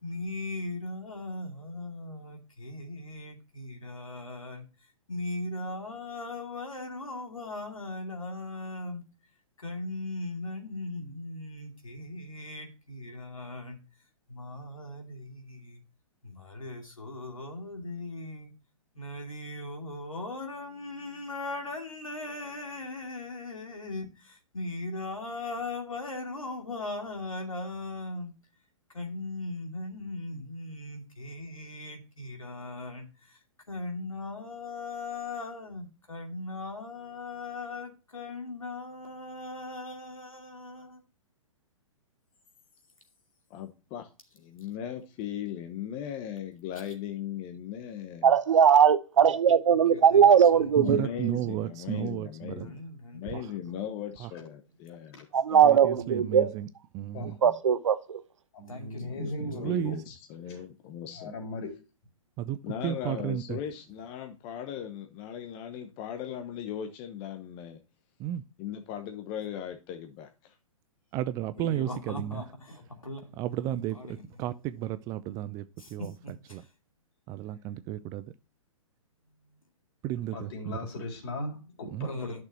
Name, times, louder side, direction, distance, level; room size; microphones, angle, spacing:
voice 1, 0.0-4.6 5.1-9.0 9.6-13.8 14.3-15.8 16.2-18.5 18.9-28.3 28.9-33.4 33.7-41.0 52.4-53.7 58.7-59.7 62.7-62.9 71.6-74.2 75.8-76.6 81.5-81.7 82.0-82.4, left 2 dB, 80° left, 2.7 m, -39 dB
voice 2, 43.5-44.1 44.3-48.3 50.8-52.8 53.1-55.7 57.4-57.5 59.2-59.3 59.6-61.3 62.6-67.8 68.6-70.6, left 10 dB, 30° left, 1.0 m, -38 dB
voice 3, 48.2-51.0 55.3-56.6 57.4-58.2, right 8 dB, 65° right, 1.0 m, -20 dB
voice 4, 50.8-52.7 53.3-53.4 54.2-54.3 55.7-56.7 56.9-57.4 59.4-60.0 62.4-63.6 68.2-68.4 71.1-72.4 73.4-74.0 74.4-75.6 75.9-76.6 77.3-78.3 80.0-80.8 81.9-82.1, right 13 dB, 20° right, 0.3 m, -33 dB
voice 5, 54.9-55.2 57.1-57.4 58.5-60.0 61.2-61.7 72.7-72.8 80.3-82.4, left 1 dB, 50° left, 3.9 m, -38 dB
11.5 x 6.3 x 2.9 m
figure-of-eight pair, 115°, 17 cm